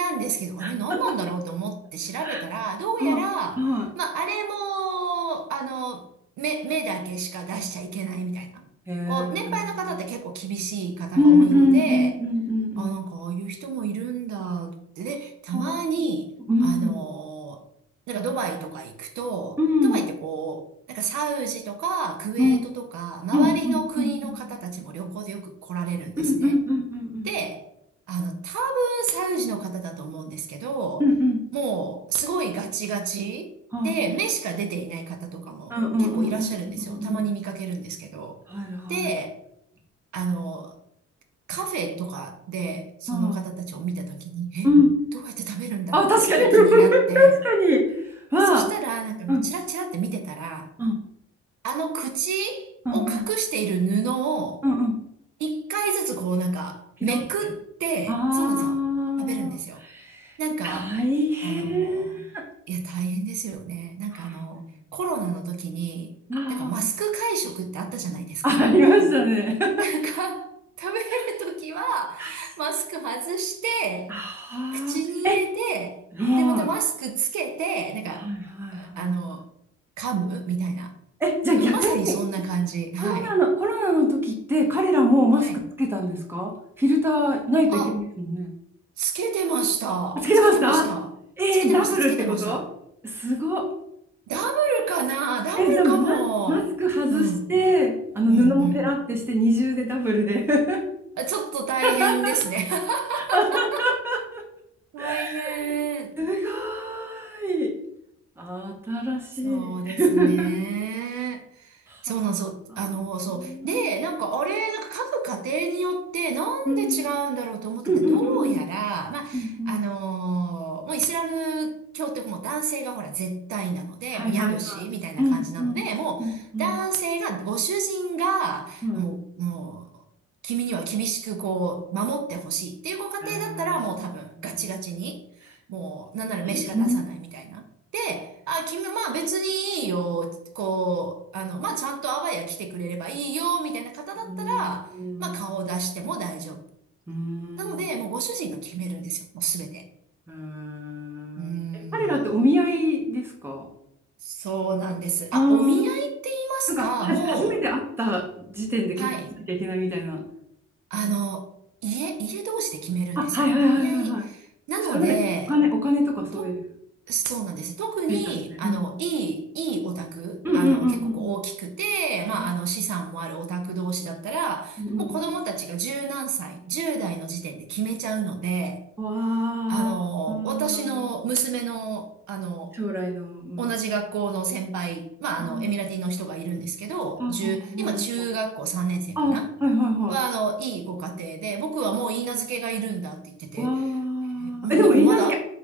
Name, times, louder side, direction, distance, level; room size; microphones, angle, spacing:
voice 1, 0.0-3.7 4.0-6.0 6.4-8.6 9.1-12.2 12.8-16.3 16.6-17.6 18.1-26.6 27.2-27.7 28.1-31.1 31.5-33.5 33.8-35.7 36.0-38.4 38.9-39.4 40.1-40.7 41.5-44.7 45.1-47.4 48.5-50.7 51.6-54.6 55.4-58.8 59.2-59.8 60.4-60.9 61.4-62.2 62.7-64.7 64.9-66.1 66.5-68.7 69.0-69.1 69.8-74.1 74.7-76.0 76.4-78.3 78.7-79.5 80.0-80.9 81.6-83.3 85.4-85.6 87.7-88.0 89.0-91.1 91.5-92.7 94.3-96.7 97.1-97.5 98.3-98.9 101.2-103.9 104.9-106.1 109.4-129.9 130.4-137.6 137.9-146.6 147.6-149.8 151.4-152.4 154.2-157.6 159.0-159.4 160.9-161.5 161.8-165.5 166.3-166.6 167.1-178.8 179.7-182.8 183.6-189.5 190.1-194.0 194.3-195.4, right 5 dB, 75° right, 0.5 m, -29 dB
voice 2, 0.6-1.0 2.2-2.4 3.0-3.2 3.6-3.9 8.9-9.6 11.2-12.9 15.5-15.8 16.5-16.9 19.6-20.0 22.4-22.6 23.3-24.3 26.2-27.3 31.0-31.4 33.7-33.9 35.7-36.5 36.9-37.2 38.5-39.1 43.1-43.3 44.6-44.9 45.9-47.8 48.3-48.7 49.3-49.4 50.8-51.0 52.9-53.2 54.6-54.9 57.0-57.2 58.1-59.6 59.9-60.2 60.6-62.0 64.3-64.4 66.3-66.7 68.4-69.9 72.2-72.3 74.1-75.0 75.2-75.4 76.2-76.7 78.2-79.1 81.2-82.1 83.0-85.5 85.8-87.8 88.2-88.5 90.2-90.9 91.4-92.6 93.0-93.7 95.6-96.2 96.5-100.8 101.8-102.4 103.3-104.4 105.0-105.8 106.2-107.7 108.4-110.5 111.9-112.0 113.5-113.8 116.7-117.1 117.9-118.6 119.3-119.8 124.1-124.8 125.2-125.8 126.2-126.7 128.8-129.0 133.2-133.6 136.4-137.1 144.3-144.6 145.0-145.4 147.1-147.8 150.3-151.5 151.9-153.7 155.3-155.8 156.8-158.2 158.5-159.1 159.5-160.2 163.2-164.2 164.9-165.2 165.5-166.5 168.1-168.2 168.6-168.8 170.4-171.3 174.8-175.2 179.0-179.9 180.3-181.0 182.8-183.6 185.4-185.7 187.2-188.1 189.2-190.1 193.6-195.4, equal, 10° right, 0.6 m, -23 dB
2.9 x 2.4 x 3.4 m
cardioid pair, 115°, 29 cm